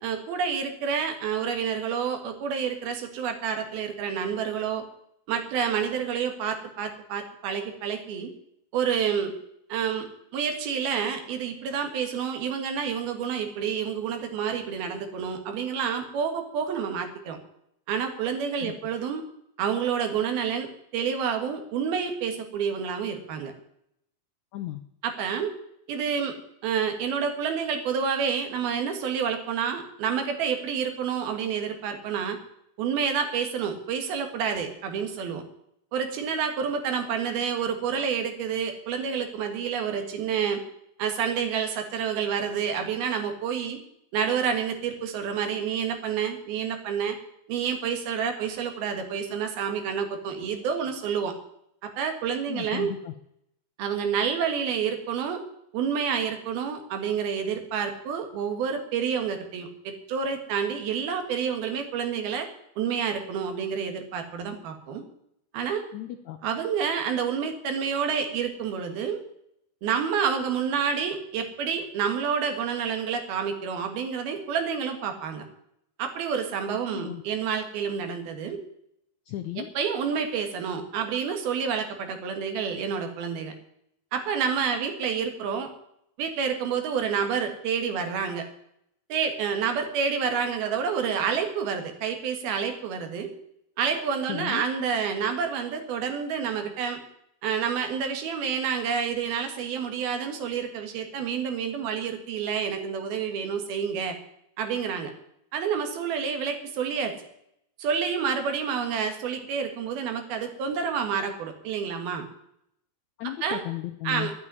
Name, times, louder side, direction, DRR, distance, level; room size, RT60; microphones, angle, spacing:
voice 1, 0.0-4.9 5.3-8.3 8.7-9.3 9.7-10.1 10.3-17.4 17.9-19.2 19.6-23.5 25.0-25.5 25.9-26.4 26.6-32.4 32.8-35.4 35.9-40.6 41.0-43.8 44.1-47.2 47.5-51.3 51.8-52.9 53.8-55.4 55.7-62.5 62.8-65.0 65.5-65.9 66.4-69.2 69.8-75.4 76.0-78.6 79.8-83.5 84.1-85.7 86.2-88.5 89.1-93.3 93.8-97.0 97.4-104.2 104.6-105.1 105.5-107.1 107.8-112.3 113.4-113.6 114.1-114.3, right 7 dB, 85° right, 5 dB, 3.6 m, -28 dB
voice 2, 52.5-53.1 65.9-66.4 76.9-77.2 79.3-79.7 94.3-94.6 113.2-114.3, left 13 dB, 90° left, 7 dB, 1.7 m, -34 dB
12.5 x 9.0 x 9.7 m, 0.75 s
omnidirectional pair, 4.3 m